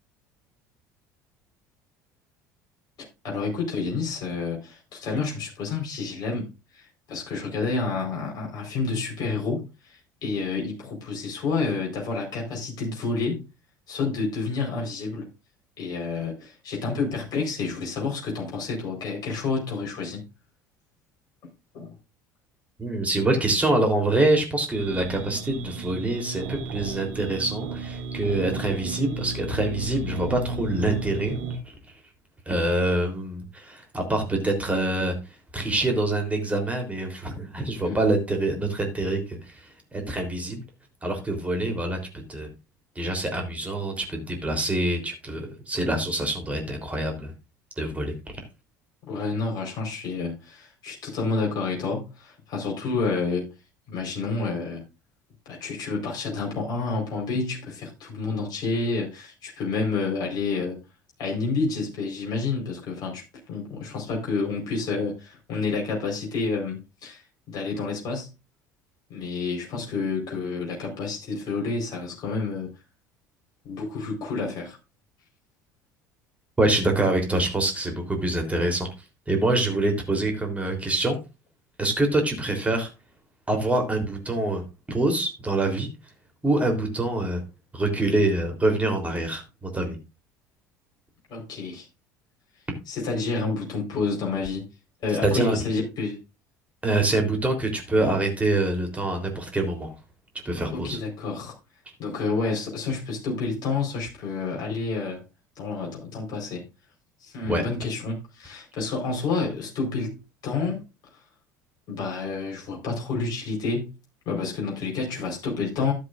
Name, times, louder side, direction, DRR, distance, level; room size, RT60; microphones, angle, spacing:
voice 1, 3.0-6.5 6.7-13.4 13.9-15.3 15.8-20.2 21.7-21.9 37.8-38.0 49.0-53.5 53.9-54.8 55.5-60.8 61.2-63.2 63.5-68.3 69.1-72.7 73.6-74.8 91.3-91.9 92.9-94.6 95.0-96.2 100.7-101.5 102.0-105.2 105.6-106.6 107.2-110.8 111.1-111.2 111.9-113.9 114.3-115.9, left 4 dB, 45° left, 0 dB, 4.5 m, -29 dB
voice 2, 22.8-31.4 32.5-35.1 35.5-39.5 39.9-40.6 41.0-42.0 42.3-42.5 43.0-47.3 47.8-48.1 76.6-78.9 79.3-81.2 81.8-82.9 83.5-84.6 84.9-85.9 86.4-87.4 87.7-90.0 95.2-95.6 96.8-99.9 100.5-101.0 107.5-107.6, right 2 dB, 15° right, 4 dB, 3.5 m, -25 dB
sound 1, 24.7-31.6, right 3 dB, 65° right, 5.6 m, -34 dB
12.5 x 10.5 x 2.5 m, 0.27 s
figure-of-eight pair, 65°, 9 cm